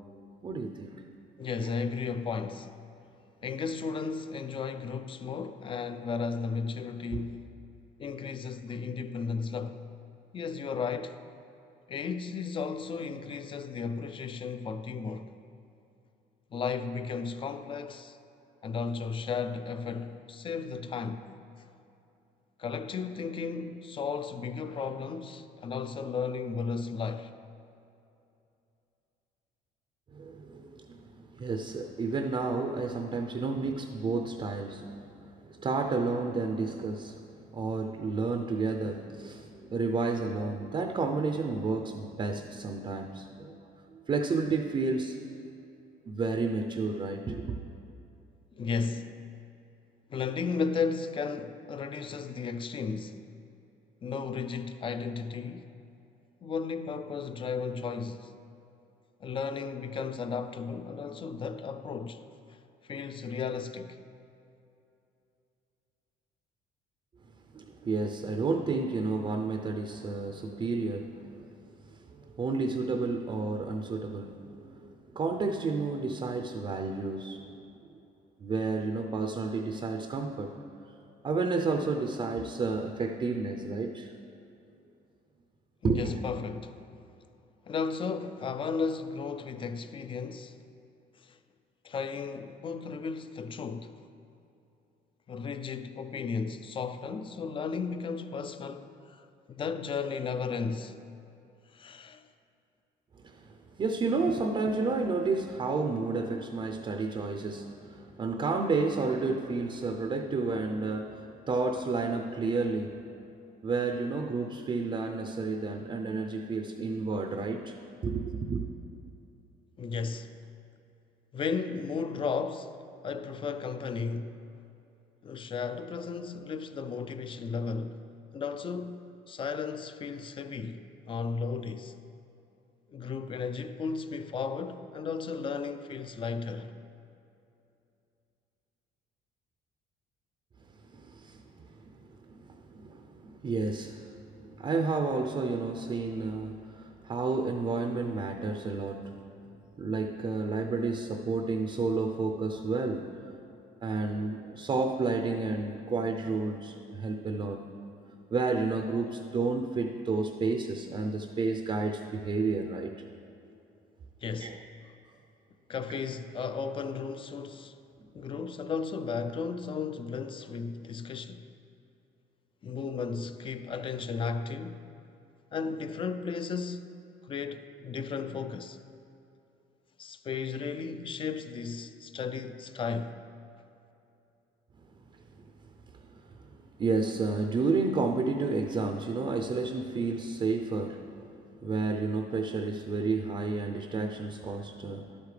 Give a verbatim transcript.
What do you think? Yes, I agree your points. Younger students enjoy groups more, and whereas the maturity increases the independence level. Yes, you are right. Age is also increases the appreciation for teamwork. Life becomes complex, and also shared effort saves the time. Collective thinking solves bigger problems, and also learning mirrors life. Yes, even now I sometimes you know mix both styles. Start alone, then discuss, or learn together, revise alone. That combination works best sometimes. Flexibility feels very mature, right? Yes, blending methods can reduces the extremes. No rigid identity, only purpose-driven choices. Learning becomes adaptable, and also that approach feels realistic. Yes, I don't think you know one method is uh, superior, only suitable or unsuitable. Context, you know, decides values, where you know personality decides comfort. Awareness also decides uh, effectiveness, right? Yes, perfect. And also awareness growth with experience, trying both reveals the truth. Rigid opinions soften, so learning becomes personal. That journey never ends. Yes, you know, sometimes you know I notice how mood affects my study choices. On calm days, solitude feels uh, productive and uh, thoughts line up clearly. Where you know groups feel unnecessary then and energy feels inward, right? Yes. When mood drops, I prefer company. Shared presence lifts the motivation level, and also silence feels heavy on low days. Group energy pulls me forward, and also learning feels lighter. Yes, I have also you know seen uh, how environment matters a lot. Like uh, libraries supporting solo focus well, and soft lighting and quiet rules help a lot. Where you know groups don't fit those spaces, and the space guides behavior, right? Yes, cafes are open room suits groups, and also background sounds blends with discussion. Movements keep attention active, and different places create different focus. Space really shapes this study style. Yes, uh, during competitive exams, you know, isolation feels safer, where you know pressure is very high and distractions cost uh,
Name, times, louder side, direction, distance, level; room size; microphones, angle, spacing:
voice 1, 0.4-1.0 1.6-1.7 7.1-7.2 30.1-34.9 35.2-37.2 37.5-43.6 43.9-45.2 46.1-47.5 67.5-71.5 71.9-77.6 78.4-80.6 81.2-84.1 85.8-86.2 103.2-113.0 113.6-117.7 118.0-118.7 140.9-149.2 149.8-153.2 153.8-157.7 158.3-162.9 164.4-164.6 185.9-186.5 186.8-191.0 191.6-195.2, right 3 dB, 30° right, 0.5 m, -31 dB
voice 2, 1.4-2.8 3.4-7.6 8.0-9.8 10.3-11.2 11.9-15.3 16.5-18.2 18.6-21.3 22.6-27.3 48.5-49.4 50.1-53.2 54.0-55.7 56.4-58.3 59.2-62.3 62.8-64.0 85.8-86.8 87.7-90.6 91.2-91.4 91.8-94.0 95.3-99.2 99.5-101.0 101.7-102.3 119.8-120.3 121.3-122.8 123.0-124.4 125.2-128.0 128.3-131.9 132.9-136.7 164.2-164.6 165.7-167.8 168.1-171.5 172.6-174.8 175.5-176.9 177.2-178.8 180.0-183.2, left 5 dB, 30° left, 0.4 m, -34 dB
11.5 x 8.4 x 3.3 m
cardioid pair, 110°, 17 cm